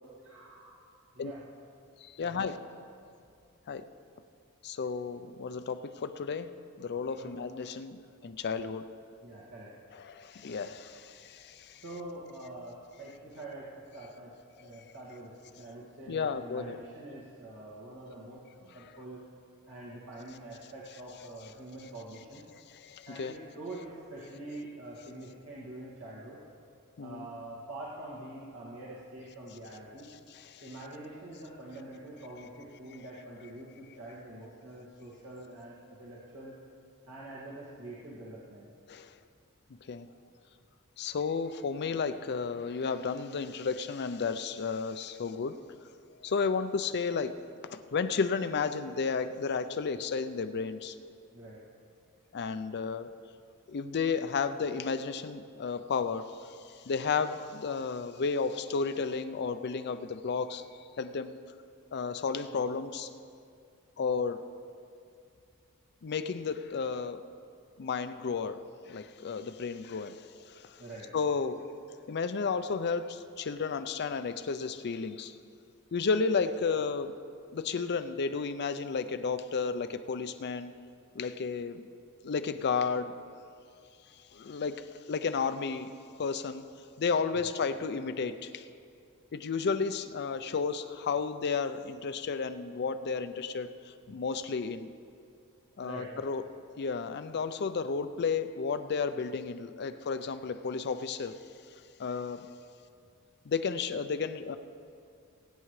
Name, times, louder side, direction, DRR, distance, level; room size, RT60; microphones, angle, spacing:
voice 1, 0.2-0.8 1.1-1.4 2.2-2.5 7.1-7.3 9.2-9.7 11.8-13.7 13.9-14.3 14.6-19.2 19.7-22.4 23.1-26.4 27.0-30.1 30.6-36.5 37.1-38.7 51.3-51.6 70.8-71.1 95.8-96.2, right 1 dB, 75° right, -7 dB, 2.0 m, -45 dB
voice 2, 2.0-2.5 3.7-3.9 4.6-6.5 6.8-8.9 9.9-11.8 14.6-14.8 16.1-16.8 22.7-23.3 27.0-27.3 30.3-30.7 38.9-39.1 39.9-40.1 41.0-45.6 46.2-50.9 52.3-53.1 53.7-56.6 56.8-60.6 61.0-61.4 61.9-63.1 64.0-64.4 66.0-67.2 67.8-68.6 68.9-70.8 71.1-71.6 72.1-75.4 75.9-77.1 77.5-80.8 81.1-81.8 82.2-83.5 84.3-85.9 86.2-86.7 87.0-88.7 89.3-94.9 95.8-96.4 96.8-101.4 102.0-102.5 103.5-104.6, left 5 dB, 50° left, 10 dB, 0.5 m, -32 dB
22.0 x 9.2 x 3.2 m, 2.4 s
head